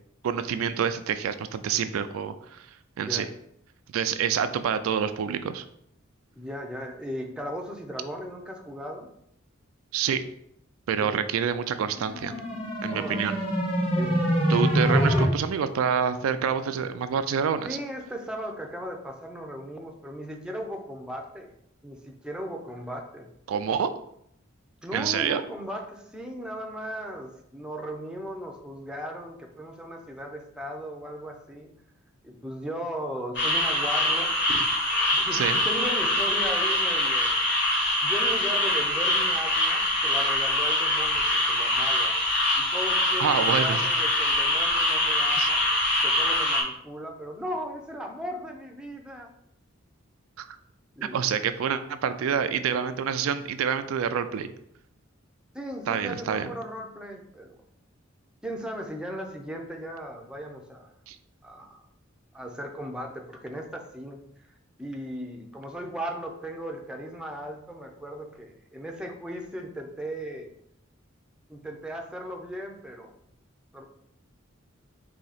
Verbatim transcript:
conocimiento de estrategia, es bastante simple el juego en Ya, sí. Entonces es apto para todos los públicos. ya, ya. Eh, Calabozos y Dragones, ¿nunca has jugado? Sí, pero requiere de mucha constancia, en mi opinión. Sí. ¿Tú te reúnes con tus amigos para hacer calabozos, de- mazmorras y Sí, dragones? este sábado que acaba de pasar nos reunimos, pero ni siquiera hubo combate. Ni siquiera hubo combate. ¿Cómo? ¿En No, no serio? hubo combate, sí, nada más nos reunimos, nos juzgaron, que fuimos a una ciudad-estado o algo así. Y pues yo soy una guardia. Sí. Tengo una historia ahí medio. Yo en lugar de vender mi alma, se la regalé al demonio que se lo amaba. Y todos quieren Ah, bueno. burlarse de que el demonio no me ama, que solo me manipula, pero no, es el amor de mi vida. O Y sea que fue una partida íntegramente, una sesión íntegramente de roleplay. sí, Está sí, bien, casi está fue puro bien. roleplay, pero quién sabe si ya en la siguiente ya vayamos a, a- a hacer combate, porque en esta sí. Y como soy Warlock, tengo el carisma alto, me acuerdo que en ese juicio intenté, intenté hacerlo bien, pero, pero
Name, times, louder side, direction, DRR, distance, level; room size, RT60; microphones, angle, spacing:
voice 1, 0.2-2.6 3.0-3.3 3.9-5.6 9.9-10.2 10.9-12.3 12.8-13.4 14.5-17.7 23.5-23.9 24.9-25.4 35.3-35.6 43.2-43.9 45.4-45.5 50.4-50.5 51.1-54.5 55.9-56.5 61.1-61.2, right 7 dB, 85° right, 10 dB, 0.3 m, -27 dB
voice 2, 6.4-9.1 11.0-11.2 12.9-13.5 14.0-14.3 17.6-21.5 21.8-23.3 24.8-31.7 32.2-34.5 35.1-37.4 38.0-42.2 42.5-45.7 46.0-49.3 51.0-51.4 55.5-57.6 58.4-60.9 61.4-61.8 62.3-64.2 64.8-70.5 71.5-73.1 73.7-73.9, equal, 5° right, 2 dB, 0.5 m, -37 dB
sound 1, 11.9-15.2, equal, 30° left, 1.0 m, -25 dB
sound 2, 33.3-46.6, left 1 dB, 60° left, 1.3 m, -24 dB
4.2 x 2.8 x 4.0 m, 0.73 s
head